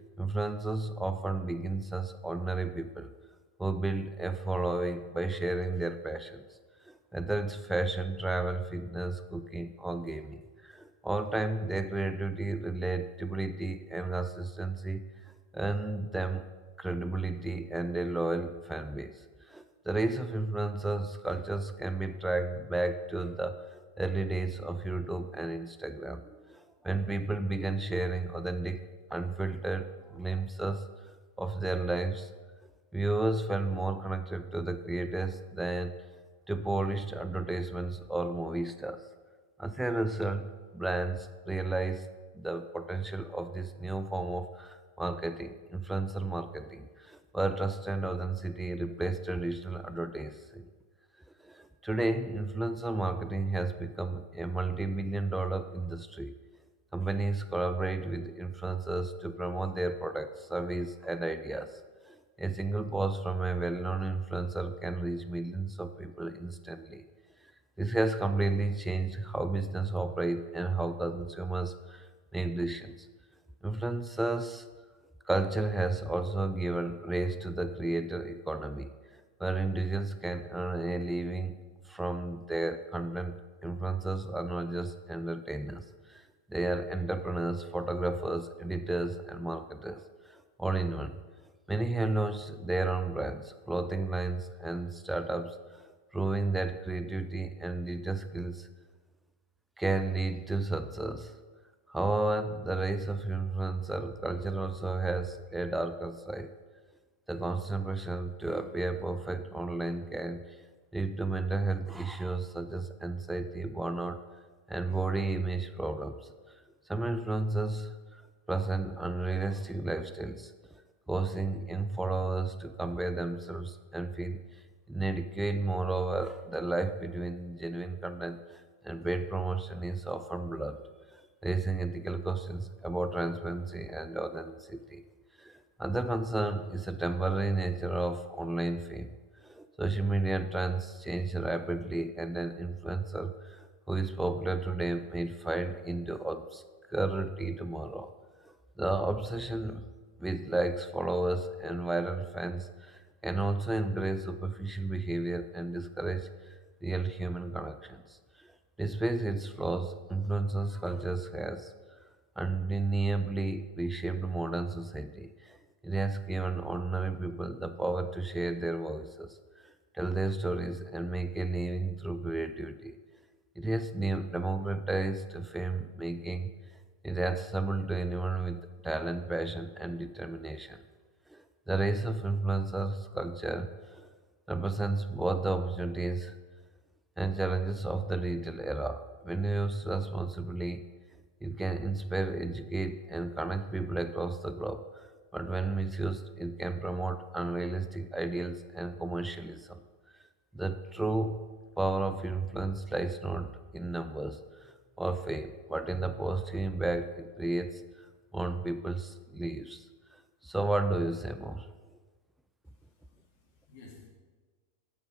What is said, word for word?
Influencers often begin as ordinary people who build a following by sharing their passions, whether it's fashion, travel, fitness, cooking, or gaming. Over time, their creativity, relatability, and consistency earn them credibility and a loyal fan base. The rise of influencers cultures can be tracked back to the early days of YouTube and Instagram, when people began sharing authentic, unfiltered glimpses of their lives. Viewers felt more connected to the creators than to polished advertisements or movie stars. As a result, brands realized the potential of this new form of marketing, influencer marketing, where trust and authenticity replaced traditional advertising. Today, influencer marketing has become a multi billion dollar industry. Companies collaborate with influencers to promote their products, services, and ideas. A single post from a well known influencer can reach millions of people instantly. This has completely changed how business operate and how consumers make decisions. Influencers culture has also given rise to the creator economy, where individuals can earn a living from their content. Influencers are not just entertainers. They are entrepreneurs, photographers, editors, and marketers, all in one. Many have launched their own brands, clothing lines, and startups, proving that creativity and digital skills can lead to success. However, the rise of influencer culture also has a darker side. The constant pressure to appear perfect online can lead to mental health issues such as anxiety, burnout, and body image problems. Some influencers present unrealistic lifestyles, causing young followers to compare themselves and feel inadequate. Moreover, the life between genuine content and paid promotion is often blurred, raising ethical questions about transparency and authenticity. Another concern is the temporary nature of online fame. Social media trends change rapidly, and an influencer who is popular today may fade into obscurity tomorrow. The obsession with likes, followers, and viral fans can also encourage superficial behavior and discourage real human connections. Despite its flaws, influencers cultures has undeniably reshaped modern society. It has given ordinary people the power to share their voices, tell their stories, and make a living through creativity. It has de- democratized fame, making it accessible to anyone with talent, passion, and determination. The rise of influencers culture represents both the opportunities and challenges of the digital era. When used responsibly, it can inspire, educate, and connect people across the globe. But when misused, it can promote unrealistic ideals and commercialism. The true power of influence lies not in numbers or fame, but in the positive impact it creates on people's lives. So, what do you say more? Yes,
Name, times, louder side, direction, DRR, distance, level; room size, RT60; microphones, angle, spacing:
voice 1, 0.2-3.1 3.6-6.4 6.8-16.4 16.8-28.8 29.1-32.3 32.9-36.0 36.5-39.0 39.6-42.1 42.3-50.7 51.4-56.3 56.9-61.7 62.0-67.0 67.8-73.1 73.6-74.6 75.2-81.5 81.9-86.2 86.5-90.0 90.3-91.2 91.7-98.7 99.8-101.3 101.9-106.5 107.3-110.4 110.9-114.2 114.7-116.2 116.9-118.2 118.5-120.8 121.1-124.4 124.9-130.8 131.1-135.0 135.4-139.1 139.4-146.6 146.9-148.1 148.4-149.9 150.2-156.6 156.8-161.7 162.4-165.6 165.8-173.0 173.6-176.5 177.0-180.8 181.3-184.1 184.5-186.4 187.2-190.8 191.4-199.8 200.5-201.4 201.8-208.1 208.3-209.9 210.1-211.7, right 2 dB, 5° right, 9 dB, 0.5 m, -33 dB
voice 2, 212.6-214.1, left 3 dB, 50° left, 0 dB, 2.2 m, -55 dB
9.7 x 7.1 x 5.3 m, 1.4 s
figure-of-eight pair, 90°, 0 cm